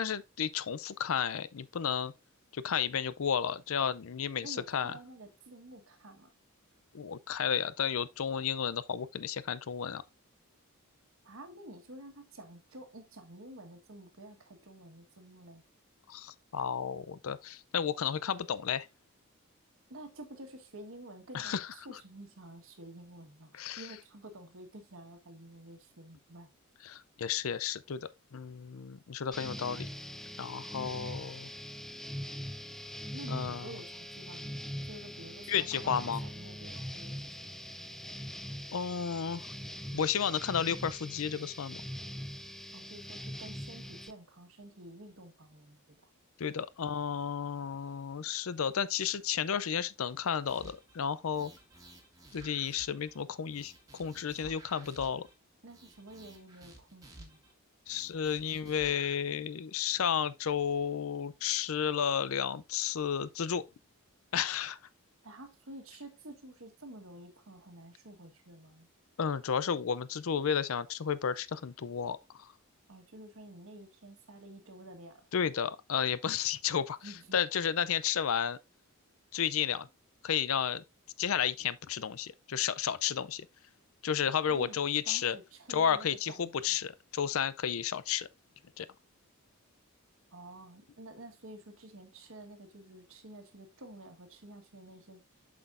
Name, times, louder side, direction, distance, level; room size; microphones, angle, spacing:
voice 1, 0.0-2.1 2.5-4.9 6.9-10.0 16.1-18.9 21.3-21.7 23.5-23.9 26.8-29.9 30.4-31.5 33.3-33.7 35.5-36.2 38.7-39.5 39.9-41.8 46.4-51.5 52.3-55.3 57.9-63.6 64.3-64.8 69.2-72.5 75.3-77.0 77.3-78.6 79.3-79.9 80.2-80.8 81.2-83.5 84.0-85.4 85.7-88.3 88.8-88.9, left 8 dB, 70° left, 0.5 m, -32 dB
voice 2, 4.4-6.3 11.2-15.6 19.9-26.5 33.1-34.6 34.8-37.5 42.7-46.0 54.4-54.6 55.6-57.4 65.2-68.9 72.9-75.3 77.0-77.4 84.5-86.8 90.3-95.2, right 1 dB, 65° right, 1.5 m, -50 dB
sound 1, 29.3-44.1, equal, ahead, 0.3 m, -42 dB
sound 2, 50.5-51.0 51.3-53.2 53.5-55.3 55.7-57.5 57.9-59.2, right 2 dB, 15° right, 1.6 m, -54 dB
7.5 x 6.1 x 2.5 m
head